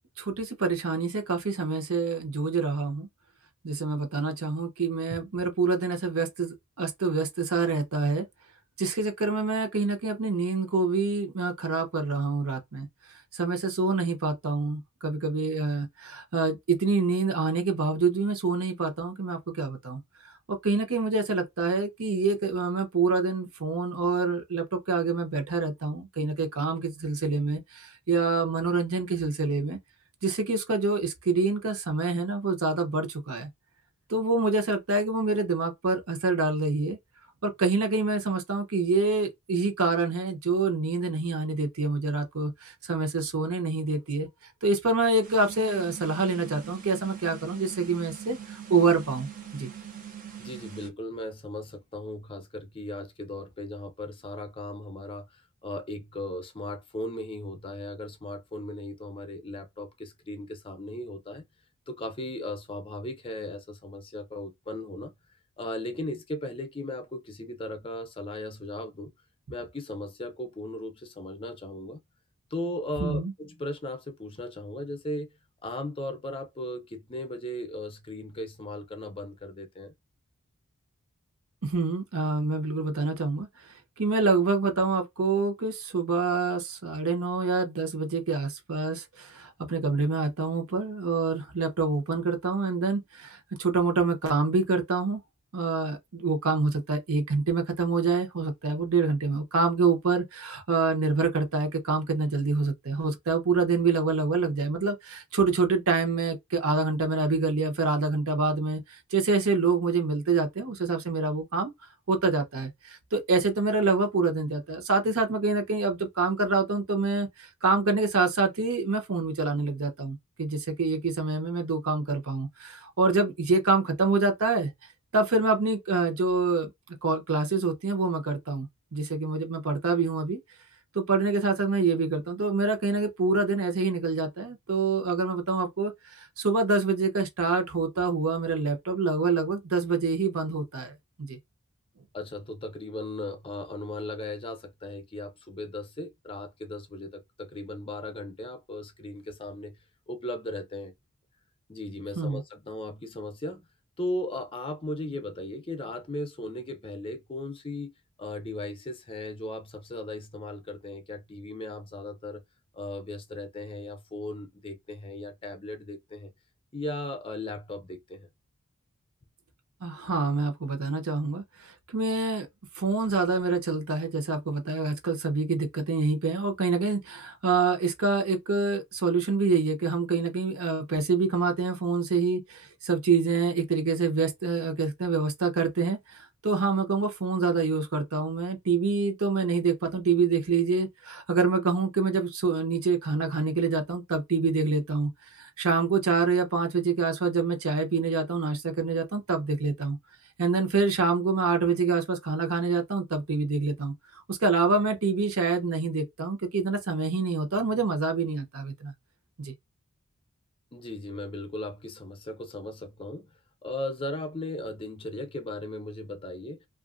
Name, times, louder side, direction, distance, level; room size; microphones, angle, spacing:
voice 1, 0.2-3.1 3.6-8.3 8.8-12.9 13.3-20.0 20.6-29.8 30.2-33.5 34.1-37.0 37.4-44.3 44.6-49.7 73.0-73.3 81.6-83.5 84.0-95.2 95.5-108.8 109.1-111.7 112.1-124.7 125.1-126.7 127.0-128.7 128.9-130.4 130.9-135.9 136.2-140.9 141.2-141.4 152.2-152.4 169.8-172.5 172.8-195.1 195.4-200.0 200.4-208.9 209.4-209.5, right 4 dB, 80° right, 0.8 m, -26 dB
sound 1, 45.2-50.9, right 9 dB, 40° right, 0.5 m, -42 dB
voice 2, 50.4-61.4 61.9-65.1 65.6-69.1 69.5-72.0 72.5-75.3 75.6-79.9 142.1-149.8 150.1-150.9 151.7-153.6 154.0-157.9 158.2-162.4 162.7-166.3 166.7-168.3 210.7-213.3 213.6-216.6, left 1 dB, 25° left, 0.5 m, -37 dB
2.8 x 2.5 x 2.4 m
head